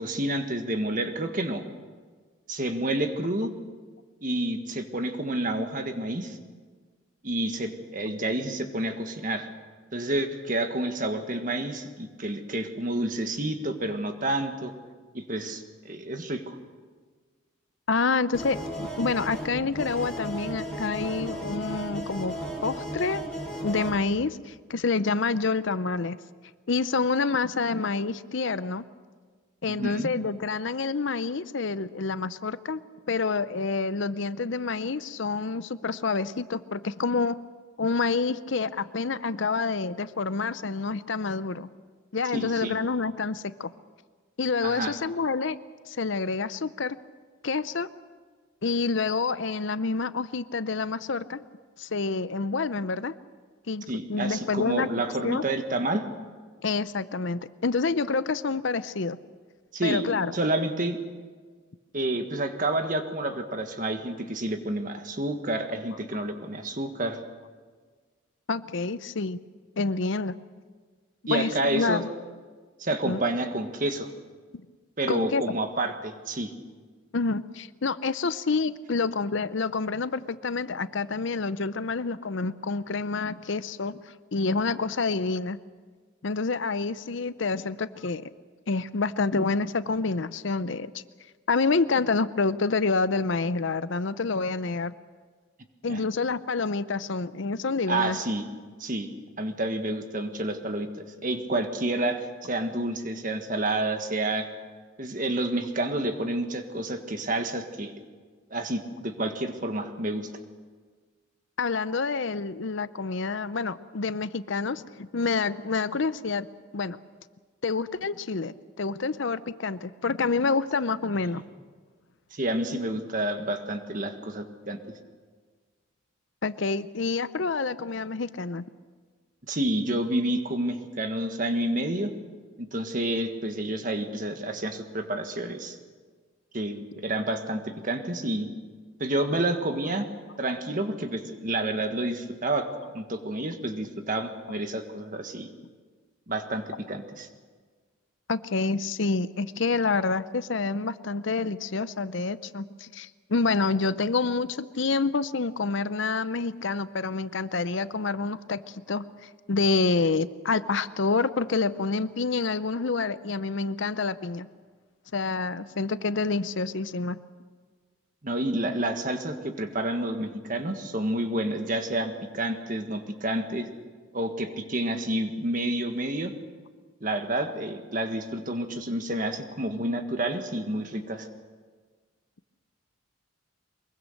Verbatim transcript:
cocina antes de moler, creo que no. Se muele crudo y se pone como en la hoja de maíz y se, ya ahí se pone a cocinar. Entonces queda con el sabor del maíz y que, que es como dulcecito, pero no tanto, y pues es rico. Ah, entonces, bueno, acá en Nicaragua también hay un como postre de maíz que se le llama yoltamales y son una masa de maíz tierno. Entonces uh-huh. desgranan el maíz, el, la mazorca, pero eh, los dientes de maíz son súper suavecitos porque es como un maíz que apenas acaba de, de formarse, no está maduro, ¿ya? Sí, entonces sí. los granos no están secos. Y luego Ajá. eso se muele, se le agrega azúcar, queso y luego en las mismas hojitas de la mazorca se envuelven, ¿verdad? Y sí, así después como de la formita del tamal. Exactamente. Entonces yo creo que son parecidos. Sí, pero claro. solamente, eh, pues acá varía como la preparación. Hay gente que sí le pone más azúcar, hay gente que no le pone azúcar. Ok, sí, entiendo. Y pues, acá eso no. se acompaña uh-huh. con queso, pero ¿Con queso? como aparte, sí. Uh-huh. No, eso sí lo, comple- lo comprendo perfectamente. Acá también los yoltamales los comemos con crema, queso, y es una cosa divina. Entonces ahí sí te acepto que es bastante buena esa combinación, de hecho. A mí me encantan los productos derivados del maíz, la verdad, no te lo voy a negar. Incluso las palomitas son, son divinas. Ah, sí, sí. A mí también me gustan mucho las palomitas. En cualquiera, sean dulces, sean saladas, sean... Pues, eh, los mexicanos le ponen muchas cosas, que salsas, que así, de cualquier forma, me gusta. Hablando de la comida, bueno, de mexicanos, me da, me da curiosidad, bueno... ¿Te gusta el chile? ¿Te gusta el sabor picante? Porque a mí me gusta más o menos. Sí, a mí sí me gustan bastante las cosas picantes. Ok, ¿y has probado la comida mexicana? Sí, yo viví con mexicanos año y medio, entonces pues ellos ahí pues, hacían sus preparaciones que eran bastante picantes y pues yo me las comía tranquilo porque pues la verdad lo disfrutaba, junto con ellos pues disfrutaba comer esas cosas así bastante picantes. Ok, sí, es que la verdad es que se ven bastante deliciosas, de hecho. Bueno, yo tengo mucho tiempo sin comer nada mexicano, pero me encantaría comerme unos taquitos de al pastor porque le ponen piña en algunos lugares y a mí me encanta la piña. O sea, siento que es deliciosísima. No, y la, las salsas que preparan los mexicanos son muy buenas, ya sean picantes, no picantes, o que piquen así medio, medio. La verdad, eh, las disfruto mucho, se me, se me hacen como muy naturales y muy ricas.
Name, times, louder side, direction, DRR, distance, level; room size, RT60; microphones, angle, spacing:
voice 1, 0.0-1.6 2.5-3.5 4.2-6.4 7.2-9.5 9.9-14.7 15.1-16.6 29.7-30.1 42.3-42.7 44.6-44.9 53.9-56.0 59.7-60.0 60.3-61.0 61.9-67.2 71.3-72.0 72.8-74.1 75.0-76.5 95.9-96.0 97.9-98.4 98.8-99.1 99.4-100.9 101.2-104.5 105.0-107.9 108.5-110.3 122.3-124.8 129.5-132.1 132.6-135.8 136.5-138.5 139.0-140.0 140.4-142.7 142.9-145.5 146.3-147.3 168.2-173.7 174.1-176.3 177.0-181.3, right 1 dB, 40° right, 6 dB, 1.6 m, -29 dB
voice 2, 17.9-22.3 22.6-23.2 23.6-26.2 26.7-28.8 29.6-32.8 33.1-37.4 37.8-41.7 42.1-43.7 44.4-45.6 45.9-47.0 47.4-47.9 48.6-51.5 51.8-53.1 53.7-54.9 55.2-55.4 56.6-59.2 59.8-60.3 68.5-69.4 69.8-70.4 71.3-72.1 73.0-73.2 75.1-75.4 77.1-84.0 84.3-85.6 86.2-88.3 88.7-91.0 91.5-94.9 95.8-98.2 111.6-116.5 116.7-117.0 117.6-121.4 126.4-128.6 148.3-164.5 165.1-167.2, left 4 dB, 65° left, 15 dB, 0.6 m, -28 dB
sound 1, 18.3-24.0, equal, 5° left, 5.4 m, -35 dB
23.5 x 22.0 x 6.6 m, 1.5 s
head